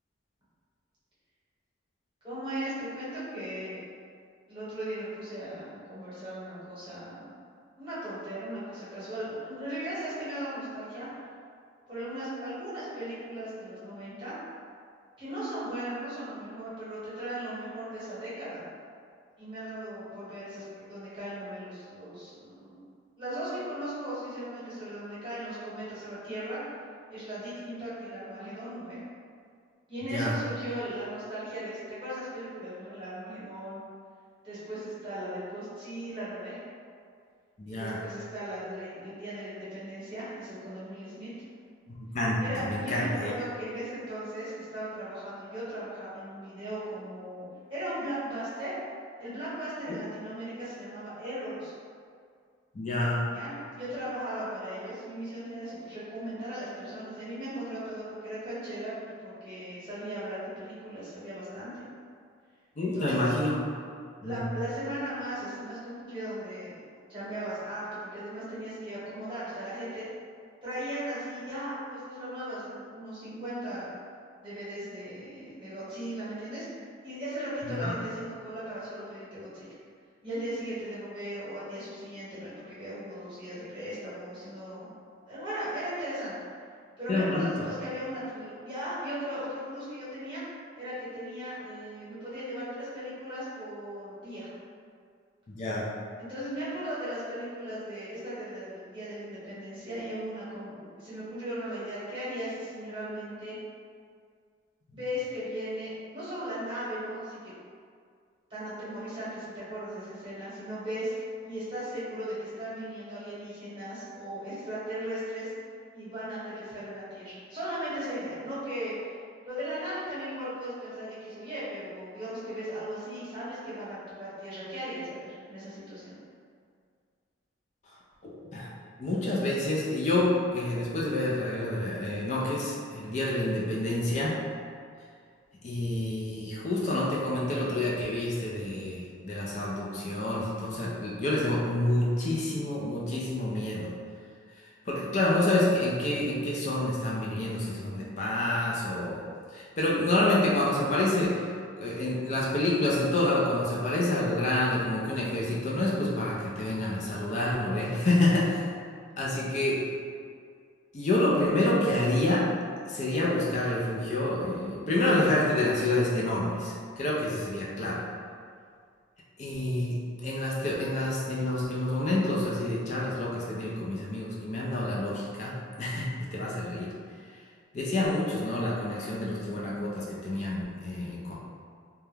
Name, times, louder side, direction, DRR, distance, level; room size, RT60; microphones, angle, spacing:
voice 1, 2.2-3.8 4.5-7.3 7.8-11.1 11.9-14.3 15.2-18.6 19.4-22.8 23.2-26.7 27.1-29.0 29.9-33.8 34.4-36.6 37.7-41.3 42.4-47.4 47.7-48.8 49.2-51.7 53.3-53.5 53.8-61.8 62.8-63.3 64.2-70.1 70.6-73.9 74.4-79.7 80.2-84.9 85.3-86.3 87.0-90.4 90.8-94.5 96.2-103.6 104.9-107.5 108.5-115.5 115.9-119.1 119.4-126.1, equal, 25° right, -11 dB, 0.9 m, -37 dB
voice 2, 37.6-38.0 41.9-43.3 52.7-53.2 62.8-63.6 64.2-64.5 77.6-77.9 87.1-87.5 95.5-95.9 128.2-128.7 129.0-134.4 135.6-143.9 144.6-149.3 149.5-151.5 151.8-158.6 159.2-159.9 160.9-162.5 162.9-168.1 169.4-176.9 177.7-181.3, left 1 dB, 35° left, -5 dB, 0.3 m, -28 dB
2.2 x 2.0 x 3.1 m, 2.1 s
head